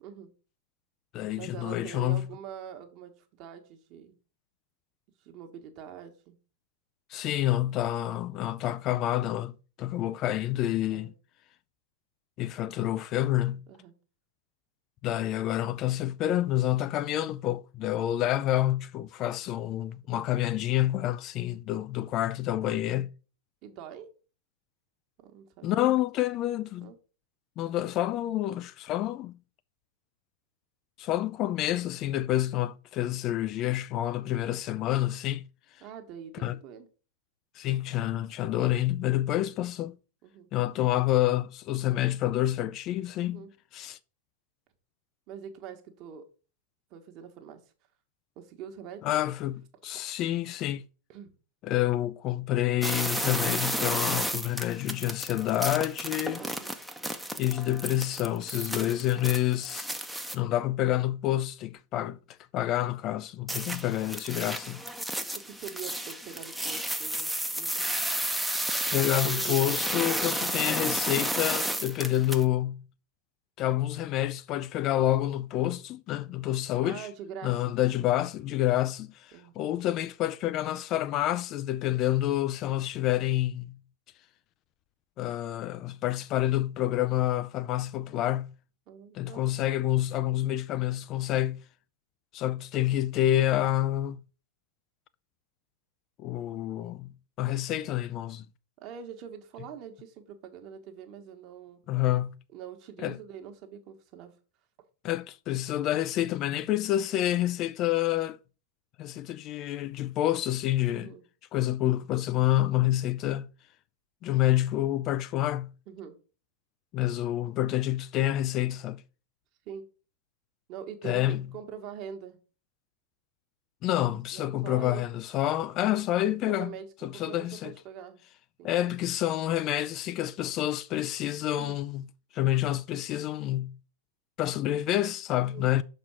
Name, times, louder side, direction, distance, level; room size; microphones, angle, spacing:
voice 1, 0.0-0.3 1.3-4.2 5.2-6.4 10.9-11.1 13.7-13.9 22.6-22.8 23.6-24.1 25.2-25.7 26.8-27.0 28.4-28.6 34.1-34.4 35.8-36.9 40.2-40.5 43.2-43.5 45.3-46.3 46.9-47.6 48.4-49.0 51.1-51.3 56.4-56.7 58.7-59.0 65.3-68.0 69.1-69.8 76.8-77.7 79.3-79.5 88.9-89.5 98.8-101.8 102.5-104.3 105.9-106.0 110.9-111.2 115.9-116.1 119.7-119.8 120.7-122.4 124.3-125.0 126.5-128.2 128.6-129.0 131.5-131.8 135.4-135.7, right 8 dB, 40° right, 1.2 m, -44 dB
voice 2, 1.1-2.3 7.1-9.5 9.8-11.1 12.4-13.6 15.0-23.1 25.6-26.9 27.6-29.3 31.0-35.5 36.4-36.6 37.6-40.0 40.5-43.5 43.7-44.0 49.0-50.8 51.6-56.4 57.4-59.9 60.3-64.8 68.9-72.8 73.6-77.1 77.4-83.7 85.2-88.5 89.1-91.6 92.3-94.2 96.2-97.1 97.4-98.5 101.9-102.4 103.0-103.2 105.0-108.4 109.0-111.1 111.5-113.5 114.2-115.7 116.9-119.0 121.0-121.4 123.8-126.7 127.0-127.7 128.6-132.0 132.3-133.8 134.4-135.8, left 14 dB, 35° left, 0.3 m, -28 dB
sound 1, 52.8-60.4 63.5-72.4, right 1 dB, ahead, 0.7 m, -32 dB
6.2 x 4.3 x 6.1 m
figure-of-eight pair, 95°, 0 cm